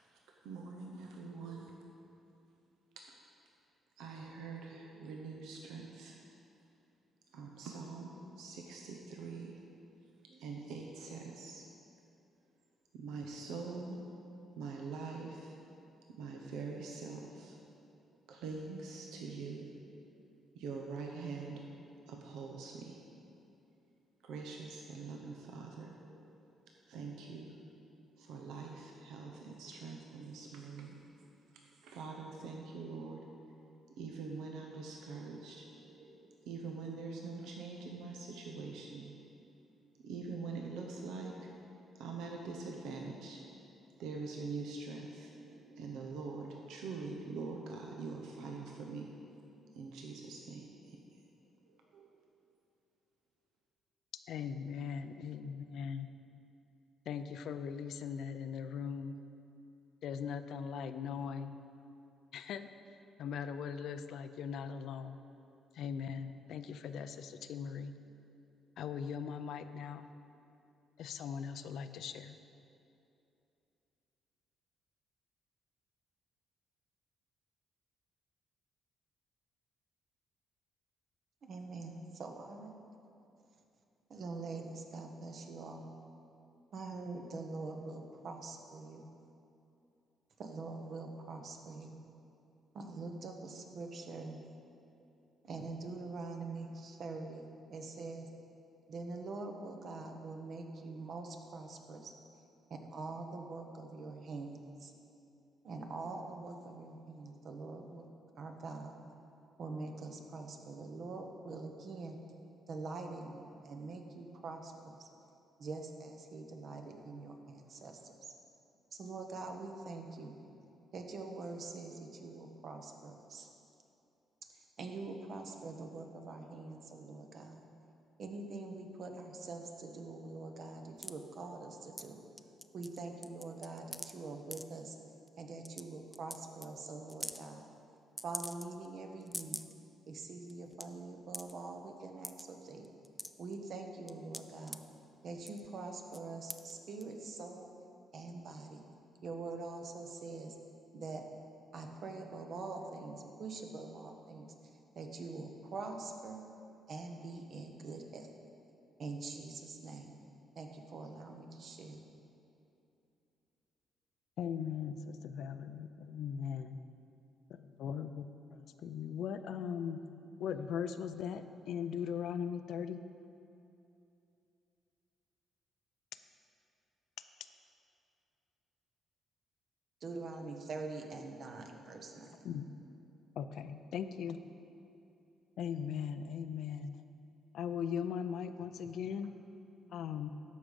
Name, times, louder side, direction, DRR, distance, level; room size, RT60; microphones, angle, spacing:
voice 1, 0.4-1.7 3.0-3.1 4.0-6.2 7.3-9.6 10.3-11.6 12.9-14.0 14.6-15.6 16.2-17.6 18.3-19.7 20.5-21.5 22.1-23.0 24.2-26.2 26.9-27.5 28.2-31.0 31.6-33.2 33.9-39.2 40.0-41.5 42.0-43.4 44.0-49.1 49.7-51.0 51.9-52.1, right 4 dB, 90° right, 1 dB, 0.8 m, -44 dB
voice 2, 54.3-56.1 57.1-59.2 60.0-61.6 62.3-62.7 63.2-65.2 65.7-67.9 68.8-70.1 71.0-72.4 164.4-166.8 167.5-170.0 170.4-173.0 182.4-182.7 183.4-184.4 185.6-187.0 187.5-189.3 189.9-190.3, left 7 dB, 75° left, 11 dB, 0.4 m, -39 dB
voice 3, 81.4-82.7 84.1-85.9 86.7-89.1 90.4-92.0 92.7-94.4 95.4-98.3 98.9-102.1 102.7-104.9 105.6-108.1 108.4-108.9 109.6-112.2 112.7-115.1 115.6-118.3 118.9-120.4 120.9-123.5 124.5-127.7 128.2-132.2 132.7-135.0 135.4-137.7 138.2-139.7 140.1-142.9 143.4-144.8 145.2-147.7 148.1-148.8 149.2-150.6 150.9-151.2 151.7-156.4 156.9-158.3 159.0-160.1 160.5-162.0 180.0-182.4, right 3 dB, 60° right, 4 dB, 1.0 m, -44 dB
sound 1, 131.0-131.1 132.0-132.1 132.4-133.0 133.2-134.1 134.5-134.6 135.3-135.4 135.6-135.8 136.1-136.4 136.6-136.7 137.1-137.4 138.2-138.9 139.2-139.7 140.2-140.3 140.5-140.8 141.3-141.5 142.2-142.4 142.8-143.5 144.1-144.8 145.4-145.7 146.1-146.2 146.5-146.7 147.0-147.1, left 1 dB, 5° left, 0.4 m, -43 dB
13.0 x 5.1 x 5.2 m, 2.7 s
cardioid pair, 90°, 0 cm